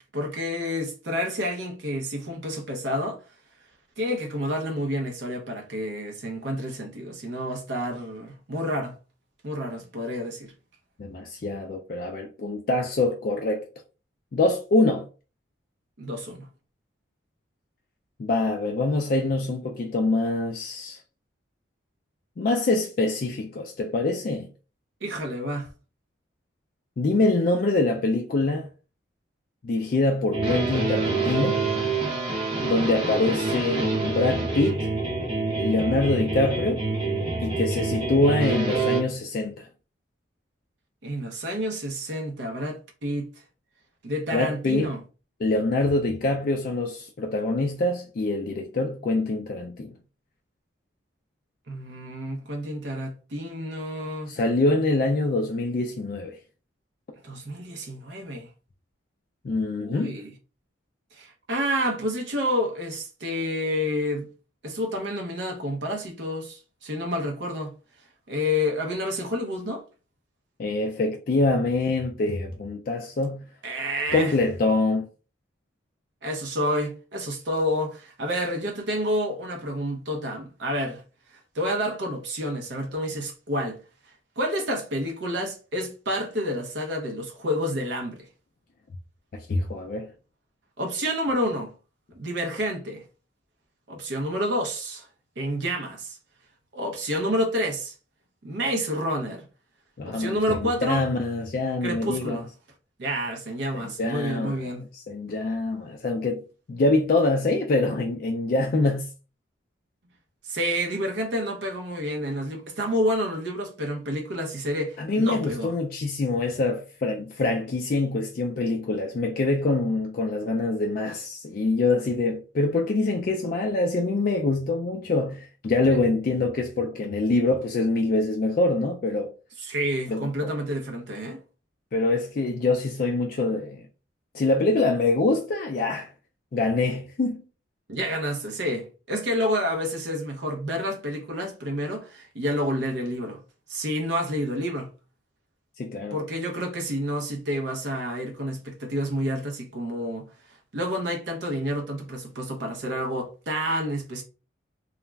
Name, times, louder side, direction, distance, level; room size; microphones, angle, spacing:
voice 1, 0.1-3.2 4.0-9.0 9.4-10.5 16.0-16.5 25.0-25.7 41.0-43.3 44.0-45.0 51.7-54.3 57.2-58.5 59.8-60.3 61.2-64.3 64.6-67.7 68.3-69.8 73.6-74.3 76.2-81.0 81.5-83.8 84.4-88.3 90.8-91.7 92.2-93.0 93.9-95.1 95.4-96.2 96.7-97.9 98.4-99.5 100.1-101.0 101.8-102.5 103.0-104.9 110.4-115.7 129.6-131.4 137.9-143.4 143.7-144.9 146.1-150.3 150.7-154.2, equal, 65° right, 0.6 m, -29 dB
voice 2, 11.0-13.6 14.3-15.1 18.2-21.0 22.4-24.5 27.0-28.7 29.6-31.6 32.6-34.9 35.6-36.8 37.4-39.7 44.3-44.9 45.4-49.9 54.3-56.4 59.4-60.1 70.6-73.4 74.1-75.1 89.3-90.1 100.0-102.4 103.7-104.6 104.9-106.4 106.7-109.1 115.0-129.3 130.1-130.2 131.9-133.8 134.3-136.1 136.5-137.4 145.8-146.2, left 2 dB, 45° left, 0.3 m, -25 dB
sound 1, 30.3-39.0, right 3 dB, 25° right, 0.7 m, -26 dB
2.4 x 2.1 x 3.2 m
head